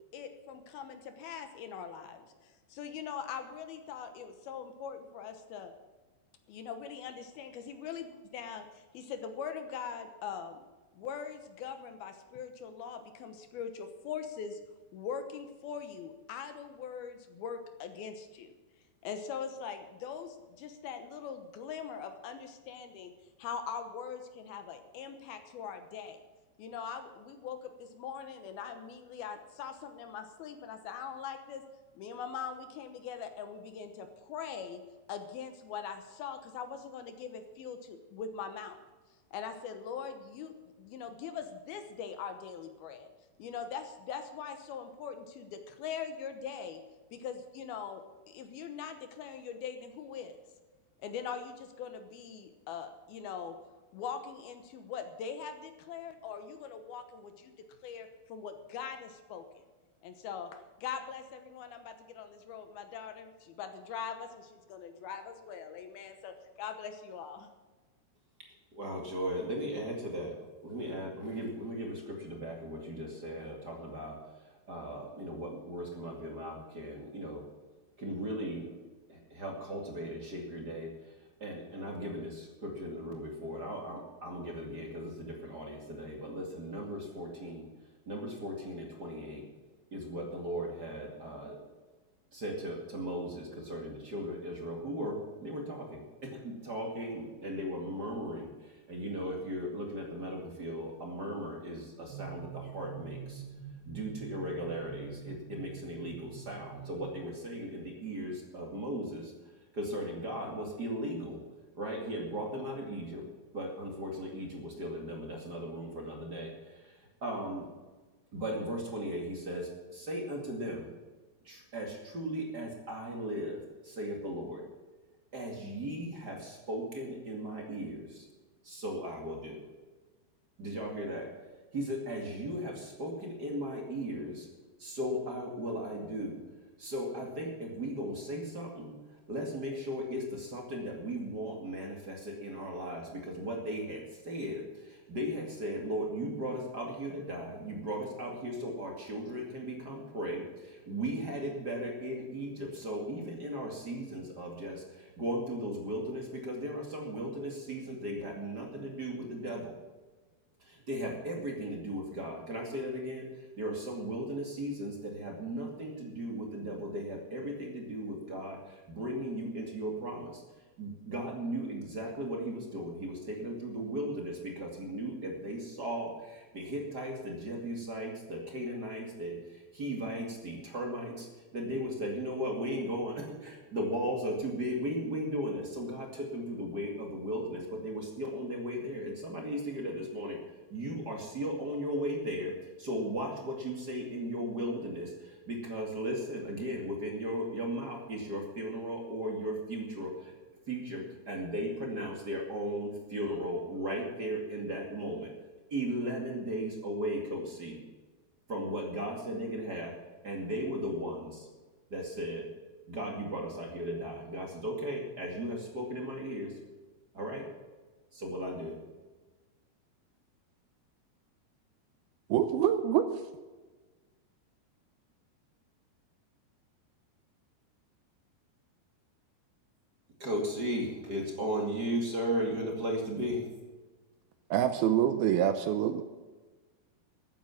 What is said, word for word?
it from coming to pass in our lives. So, you know, I really thought it was so important for us to, you know, really understand, because he really puts down, he said the word of God, um, words governed by spiritual law become spiritual forces working for you. Idle words work against you. And so it's like those, just that little glimmer of understanding how our words can have an impact to our day. You know, I, we woke up this morning and I immediately, I saw something in my sleep and I said, I don't like this. Me and my mom, we came together and we began to pray against what I saw, because I wasn't going to give it fuel to with my mouth. And I said, Lord, you, you know, give us this day our daily bread. You know, that's, that's why it's so important to declare your day, because, you know, if you're not declaring your day, then who is? And then are you just going to be, uh, you know, walking into what they have declared, or are you going to walk in what you declare from what God has spoken? And so, God bless everyone. I'm about to get on this road with my daughter. She's about to drive us, and she's going to drive us well. Amen. So, God bless you all. Wow, Joy. Let me add to that. Let me add. Let me give. Let me give a scripture to back of what you just said, talking about, uh, you know, what words come out of your mouth can, you know, can really help cultivate and shape your day. And, and I've given this scripture in the room before, and I'll, I'm, I'm going to give it again because it's a different audience today. But listen, Numbers fourteen, Numbers fourteen and twenty-eight is what the Lord had uh, said to, to Moses concerning the children of Israel, who were, they were talking, and talking, and they were murmuring. And you know, if you're looking at the medical field, a murmur is a sound that the heart makes due to irregularities. It, it makes an illegal sound. So what they were saying in the ears of Moses concerning God was illegal, right? He had brought them out of Egypt, but unfortunately Egypt was still in them, and that's another room for another day. Um, but in verse twenty-eight, he says, say unto them, as truly as I live, saith the Lord, as ye have spoken in my ears, so I will do. Did y'all hear that? He said, as you have spoken in my ears, so I will I do. So I think if we gonna say something, let's make sure it's the something that we want manifested in our lives, because what they had said, they had said, Lord, you brought us out here to die. You brought us out here so our children can become prey. We had it better in Egypt. So even in our seasons of just going through those wilderness, because there are some wilderness seasons, they got nothing to do with the devil. They have everything to do with God. Can I say that again? There are some wilderness seasons that have nothing to do with the devil. They have everything to do with God bringing you into your promise. God knew exactly what he was doing. He was taking them through the wilderness because he knew if they saw the Hittites, the Jebusites, the Canaanites, the Hivites, the termites, that they would say, you know what, we ain't going. The walls are too big. We, we ain't doing this. So God took them through the way of the wilderness, but they were still on their way there. And somebody needs to hear that this morning. You are still on your way there. So watch what you say in your wilderness, because listen, again, within your, your mouth is your funeral or your future. Future, and they pronounce their own funeral right there in that moment. eleven days away, Coach C, from what God said they could have, and they were the ones that said, God, you brought us out here to die. God says, okay, as you have spoken in my ears, all right, so will I do. Whoop, whoop, whoop. Coach C, it's on you, sir. You're in the place to be. Absolutely, absolutely.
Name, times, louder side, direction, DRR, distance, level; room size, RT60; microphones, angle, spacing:
voice 1, 0.1-5.7 6.5-10.6 10.9-14.6 14.9-18.5 19.0-23.1 23.4-26.2 26.6-31.6 32.0-34.8 35.1-38.8 39.3-43.1 43.4-46.8 47.1-50.4 51.0-53.6 53.9-57.5 57.8-59.6 60.0-67.5, left 7 dB, 70° left, 8 dB, 2.8 m, -42 dB
voice 2, 68.7-70.3 70.6-74.2 74.7-77.4 78.0-78.7 79.1-80.9 81.4-87.7 88.1-89.5 89.9-91.6 92.3-103.4 103.8-109.3 109.7-111.4 111.7-113.3 113.5-117.7 118.3-120.9 121.4-124.6 125.3-128.3 128.6-129.6 130.6-131.3 131.7-134.5 134.8-136.4 136.8-138.9 139.3-159.8 160.6-170.4 170.8-190.4 190.7-192.5 192.8-200.3 200.7-205.3 205.7-207.8 208.5-209.9 210.2-211.5 211.9-212.5 212.9-216.5 217.1-217.5 218.1-218.8 230.2-233.5, equal, 30° right, 0 dB, 2.1 m, -37 dB
sound 1, 102.0-107.2, right 8 dB, 55° right, 1.4 m, -45 dB
voice 3, 222.3-223.1 234.5-236.0, right 10 dB, 80° right, 9 dB, 2.4 m, -26 dB
14.0 x 9.1 x 7.2 m, 1.3 s
omnidirectional pair, 4.8 m